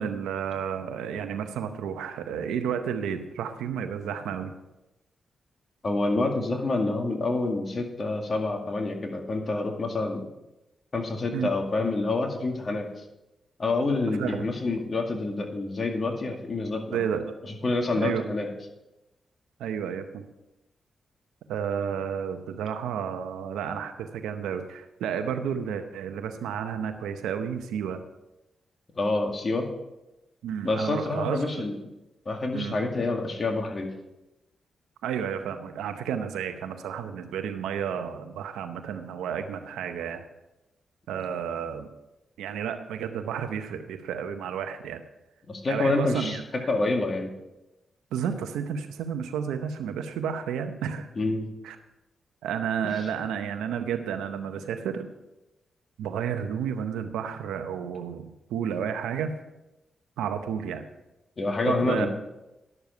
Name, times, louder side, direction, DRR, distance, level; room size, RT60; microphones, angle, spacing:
voice 1, 0.0-4.5 11.3-11.5 14.1-14.5 16.9-17.4 18.0-18.2 19.6-20.2 21.5-28.0 30.4-31.5 32.5-32.8 35.0-40.2 41.1-41.9 42.4-45.0 45.7-46.7 48.1-51.1 51.6-51.8 52.4-55.1 56.0-59.3 60.2-60.9 61.7-62.1, right 8 dB, 90° right, 7 dB, 0.7 m, -31 dB
voice 2, 5.8-10.3 10.9-12.9 13.6-17.0 17.4-18.5 29.0-29.7 30.6-31.8 32.3-33.9 45.5-46.4 46.7-47.3 51.2-51.5 61.4-62.1, left 2 dB, 45° left, 3 dB, 2.0 m, -27 dB
11.0 x 6.9 x 5.6 m, 0.97 s
supercardioid pair, 50°, 0 cm